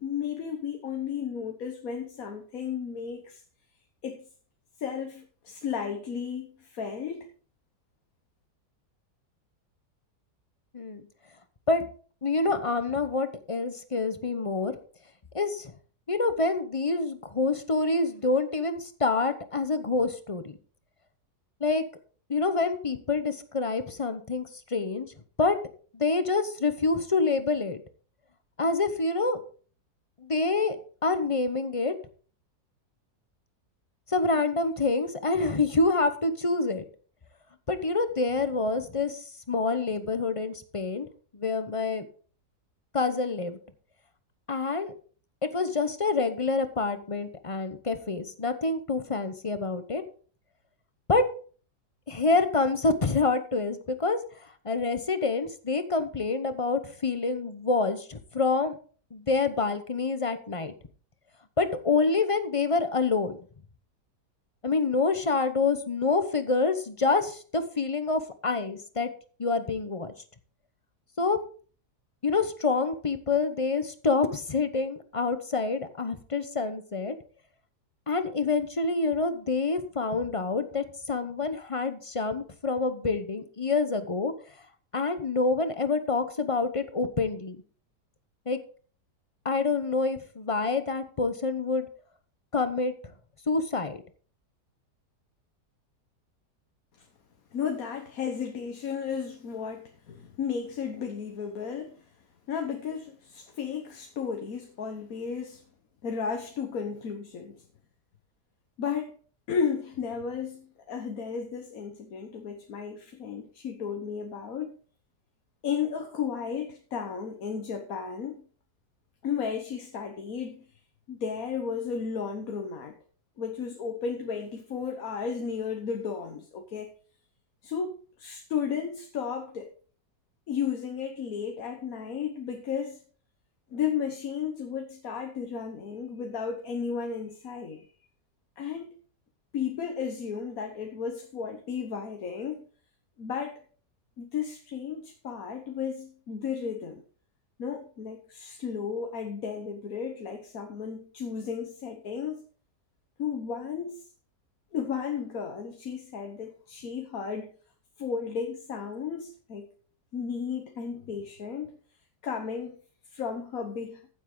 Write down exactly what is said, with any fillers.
Maybe we only notice when something makes itself slightly felt. Hmm. But you know, Amna, what else scares me more is, you know, when these ghost stories don't even start as a ghost story. Like, you know, when people describe something strange, but they just refuse to label it, as if, you know, they are naming it some random things and you have to choose it. But you know, there was this small neighborhood in Spain where my cousin lived, and it was just a regular apartment and cafes, nothing too fancy about it. But here comes a plot twist, because residents, they complained about feeling watched from their balconies at night, but only when they were alone. I mean, no shadows, no figures, just the feeling of eyes that you are being watched. So, you know, strong people, they stop sitting outside after sunset, and eventually, you know, they found out that someone had jumped from a building years ago, and no one ever talks about it openly. Like, I don't know if why that person would commit suicide. No, that hesitation is what makes it believable. Now, because fake stories always rush to conclusions. But there was uh, there is this incident which my friend she told me about in a quiet town in Japan where she studied. There was a laundromat which was open twenty-four hours near the dorms. Okay, so students stopped using it late at night because the machines would start running without anyone inside. And people assumed that it was faulty wiring, but the strange part was the rhythm. No, like slow and deliberate, like someone choosing settings. No, once the one girl she said that she heard folding sounds like neat and patient coming from her behind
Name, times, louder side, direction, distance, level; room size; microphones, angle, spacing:
voice 1, 0.0-3.4 4.0-4.2 4.8-7.3 97.0-97.1 97.5-102.1 102.5-105.6 106.0-107.6 108.8-109.1 109.5-114.7 115.6-118.4 119.2-120.7 121.1-123.0 123.4-126.9 127.6-129.7 130.5-133.0 133.7-137.9 138.6-138.9 139.5-142.6 143.2-143.6 144.2-147.0 147.6-152.4 153.2-154.0 154.7-157.5 158.0-159.7 160.1-161.7 162.2-162.8 163.1-164.0, left 7 dB, 60° left, 1.5 m, -34 dB
voice 2, 12.2-14.8 15.3-15.7 16.1-20.6 21.6-21.8 22.3-25.1 25.4-25.6 25.9-27.8 28.6-29.4 30.2-30.8 31.0-31.9 34.1-36.8 37.7-39.2 39.5-41.1 41.3-42.1 42.9-43.6 44.5-44.9 45.4-50.0 51.1-51.2 52.1-54.2 54.6-58.8 59.1-60.7 61.6-63.4 64.6-69.1 69.4-70.1 71.2-71.4 72.2-77.1 78.1-84.3 84.9-87.6 88.5-88.6 89.4-91.9 92.5-92.9 93.5-94.0, left 3 dB, 25° left, 0.7 m, -27 dB
14.5 x 7.7 x 3.8 m
omnidirectional pair, 1.7 m